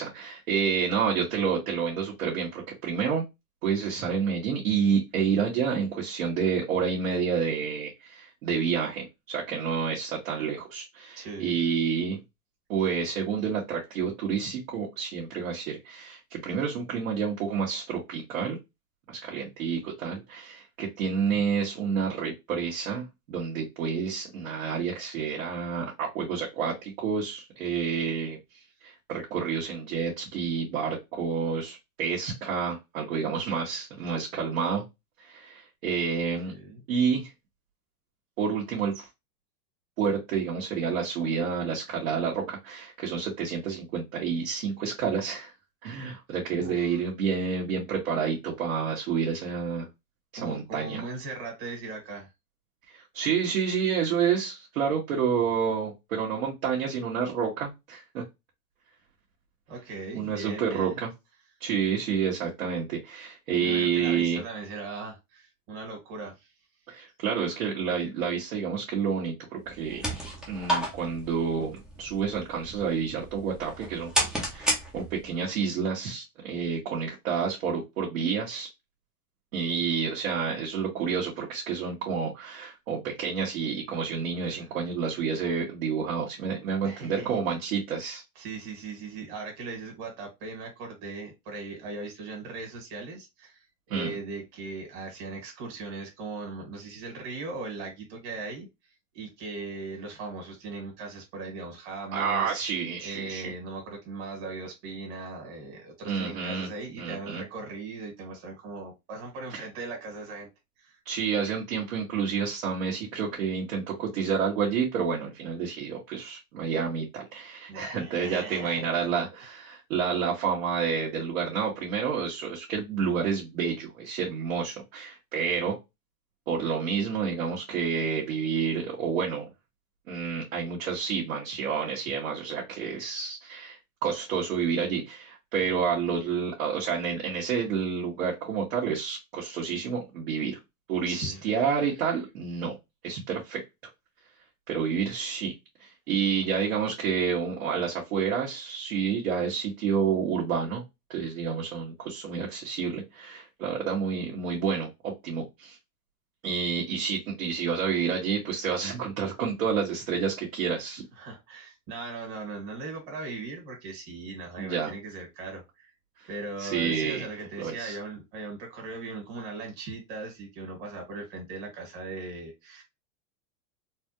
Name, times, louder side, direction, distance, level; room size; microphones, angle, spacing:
voice 1, 0.0-3.2 3.6-12.2 12.7-18.6 19.1-28.4 28.8-34.8 35.3-36.5 36.9-37.3 38.4-39.1 40.0-45.5 45.8-49.9 50.3-51.0 52.9-58.2 60.1-61.1 61.6-64.4 66.9-70.0 70.5-74.1 74.5-78.7 79.5-88.2 93.9-94.1 102.1-103.5 106.0-106.7 107.0-107.4 109.5-109.6 111.0-125.8 126.5-129.4 130.1-133.8 134.0-140.6 140.9-142.7 143.0-143.6 144.7-145.5 145.8-150.8 151.1-155.8 156.4-161.0 164.6-164.9 166.6-167.3 167.6-168.0, right 6 dB, 70° right, 1.6 m, -29 dB
voice 2, 11.2-11.6 36.5-36.8 46.6-47.0 50.4-52.3 59.7-61.0 63.6-66.4 84.4-84.8 86.8-87.4 88.4-98.7 99.1-102.8 103.0-110.5 110.8-111.0 117.7-118.9 119.4-119.5 141.1-141.7 161.2-165.9 166.3-172.8, right 3 dB, 40° right, 1.9 m, -39 dB
sound 1, 69.7-75.4, equal, ahead, 0.5 m, -32 dB
4.0 x 2.4 x 3.0 m
supercardioid pair, 155°, 43 cm